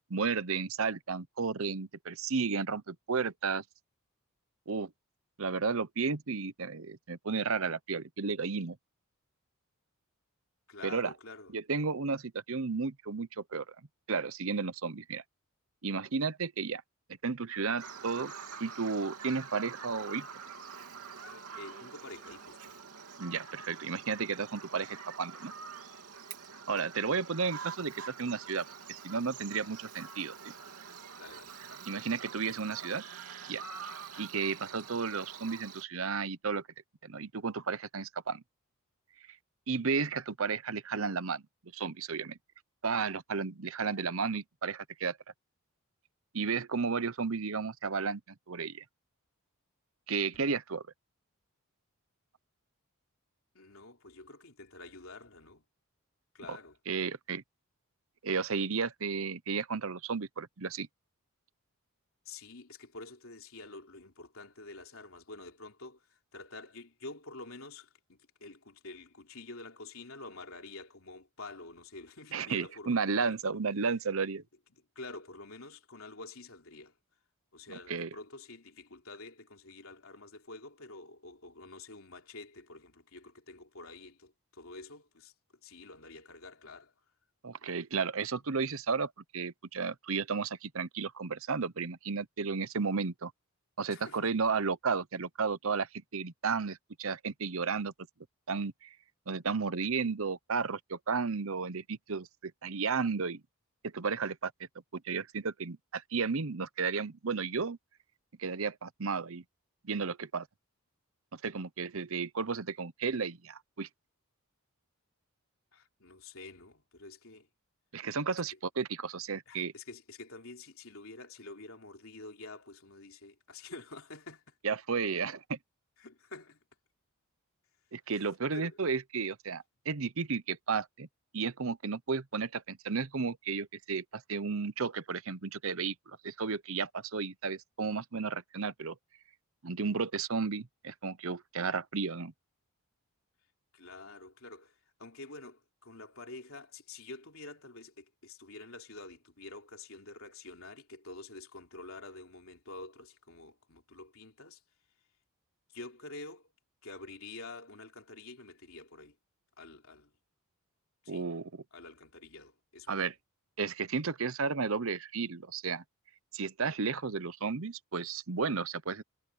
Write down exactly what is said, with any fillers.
muerden, saltan, corren, te persiguen, rompen puertas. Uh, la verdad lo pienso y se me, se me pone rara la piel, la piel de gallina. Pero Claro, ahora, claro. yo tengo una situación mucho, mucho peor, ¿eh? Claro, siguiendo en los zombies, mira. Imagínate que ya, está en tu ciudad todo, y tú tienes pareja o hijos. Eh, tengo pareja, hijos. Ya, perfecto. Imagínate que estás con tu pareja escapando, ¿no? Ahora, te lo voy a poner en caso de que estás en una ciudad, porque si no, no tendría mucho sentido, ¿sí? Dale. Imagina que tú vives en una ciudad, ya, y que pasó todos los zombies en tu ciudad y todo lo que te conté, ¿no? Y tú con tu pareja están escapando. Y ves que a tu pareja le jalan la mano, los zombies, obviamente. Ah, los jalan, le jalan de la mano y tu pareja te queda atrás. Y ves como varios zombies, digamos, se avalanchan sobre ella. ¿Qué, qué harías tú? A ver. No, pues yo creo que intentar ayudarla, ¿no? Ok, Claro. ok. Eh, o sea, irías, de, te irías contra los zombies, por decirlo así. Sí, es que por eso te decía lo, lo importante de las armas. Bueno, de pronto tratar, yo, yo por lo menos el, cu- el cuchillo de la cocina lo amarraría como a un palo, no sé, vería la forma Una como de... lanza, una lanza lo harías. Claro, por lo menos con algo así saldría. O sea, Ok, de pronto sí, dificultad de, de conseguir al- armas de fuego, pero, o, o- o no sé, un machete, por ejemplo, que yo creo que tengo por ahí, to- todo eso, pues sí, lo andaría a cargar, claro. ok, claro. Eso tú lo dices ahora porque, pucha, tú y yo estamos aquí tranquilos conversando, pero imagínatelo en ese momento. O sea, estás corriendo alocado, te alocado, toda la gente gritando, escucha gente llorando porque los están, los están mordiendo, carros chocando, edificios estallando y que a tu pareja le pase esto, pucha, yo siento que a ti y a mí nos quedarían, bueno, yo me quedaría pasmado ahí viendo lo que pasa. No sé, como que se te- el cuerpo se te congela y ya, uy. No sé, ¿no? Pero es que, Es que son es casos que, hipotéticos, o sea, es que es que, es que también si, si lo hubiera, si lo hubiera mordido ya, pues uno dice, así, ¿no? ya fue, ya. Es que lo peor de Pero, esto es que, o sea, es difícil que pase y es como que no puedes ponerte a pensar, no es como que yo que sé, pase un choque, por ejemplo, un choque de vehículos, es obvio que ya pasó y sabes cómo más o menos reaccionar, pero ante un brote zombie es como que uf, te agarra frío, ¿no? claro, claro. Aunque bueno, con la pareja, si, si yo tuviera tal vez, eh, estuviera en la ciudad y tuviera ocasión de reaccionar y que todo se descontrolara de un momento a otro, así como, como tú lo pintas, yo creo que abriría una alcantarilla y me metería por ahí, al, al, sí, Uh, al alcantarillado. Eso a haría. ver, es que siento que es arma de doble filo, o sea, si estás lejos de los zombies, pues bueno, o sea, puedes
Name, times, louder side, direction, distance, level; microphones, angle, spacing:
voice 1, 0.1-3.6 4.7-4.9 5.4-8.8 10.8-11.1 11.5-13.7 14.1-15.2 15.8-16.8 17.2-18.3 18.6-20.3 23.2-25.5 26.7-28.6 29.0-30.5 31.9-33.0 33.5-33.6 34.2-36.6 37.0-38.4 39.7-41.4 41.7-42.4 42.8-45.2 46.3-48.2 48.5-48.8 50.1-50.8 56.5-56.6 56.9-57.4 58.2-60.9 72.3-74.4 77.7-78.1 87.4-93.3 93.8-97.9 98.5-99.0 99.3-103.4 103.8-104.5 104.9-107.8 108.4-109.4 109.8-110.5 111.4-113.9 117.9-119.7 124.6-125.6 127.9-131.1 131.3-135.9 136.2-138.9 139.6-142.3 161.1-161.5 162.9-163.1 163.6-165.8 166.3-169.0, right 5 dB, 65° right, 0.8 m, -33 dB
voice 2, 10.7-11.5 21.6-22.7 31.2-31.6 53.5-55.6 56.3-56.8 62.2-73.6 74.7-76.9 77.5-85.3 85.6-86.9 93.9-94.3 115.7-117.5 118.5-118.6 119.5-124.5 126.0-126.6 128.5-128.8 143.7-154.6 155.7-156.5 156.8-159.2 159.6-160.1 161.0-161.3 161.7-163.1, left 3 dB, 65° left, 3.3 m, -48 dB
Bird vocalization bird call bird song, 17.8-35.8, right 6 dB, 85° right, 3.0 m, -46 dB
head